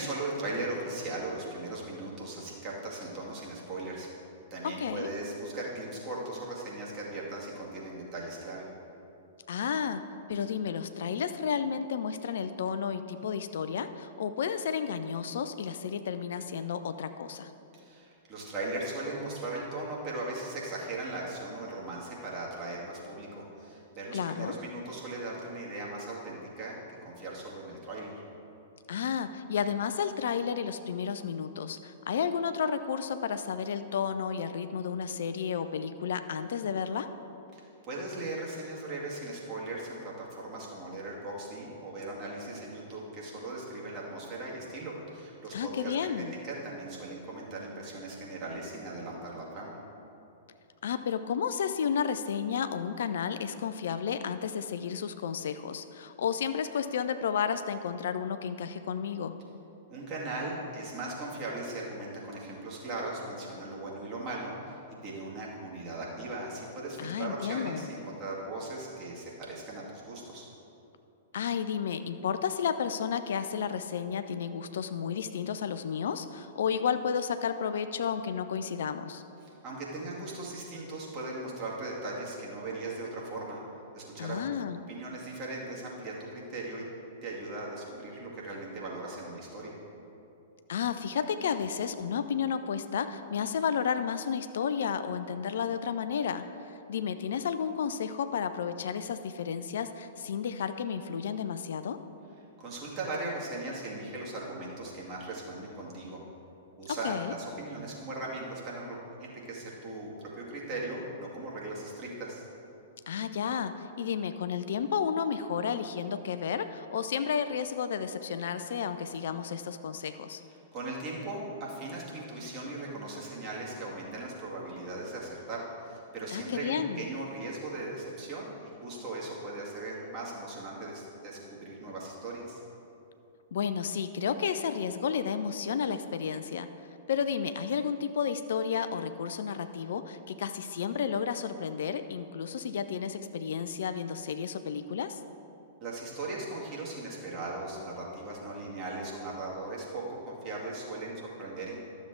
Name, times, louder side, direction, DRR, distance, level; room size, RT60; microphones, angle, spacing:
voice 1, 0.0-4.1 4.5-8.7 17.7-28.2 37.5-49.8 59.9-70.5 79.4-83.6 83.9-84.4 84.9-86.8 87.2-89.8 102.6-106.2 106.8-112.5 120.7-132.6 145.8-151.8, right 2 dB, 35° right, -4 dB, 2.3 m, -38 dB
voice 2, 4.6-5.1 9.5-10.0 10.3-17.5 24.1-24.5 28.9-37.1 45.5-46.3 50.8-59.3 67.0-67.9 71.3-79.2 84.2-84.8 90.7-96.4 96.9-102.0 106.9-107.3 113.1-120.4 126.3-127.1 133.5-136.7 137.1-145.2, left 7 dB, 60° left, 10 dB, 0.4 m, -32 dB
12.0 x 7.2 x 3.8 m, 2.8 s
figure-of-eight pair, 105°, 0 cm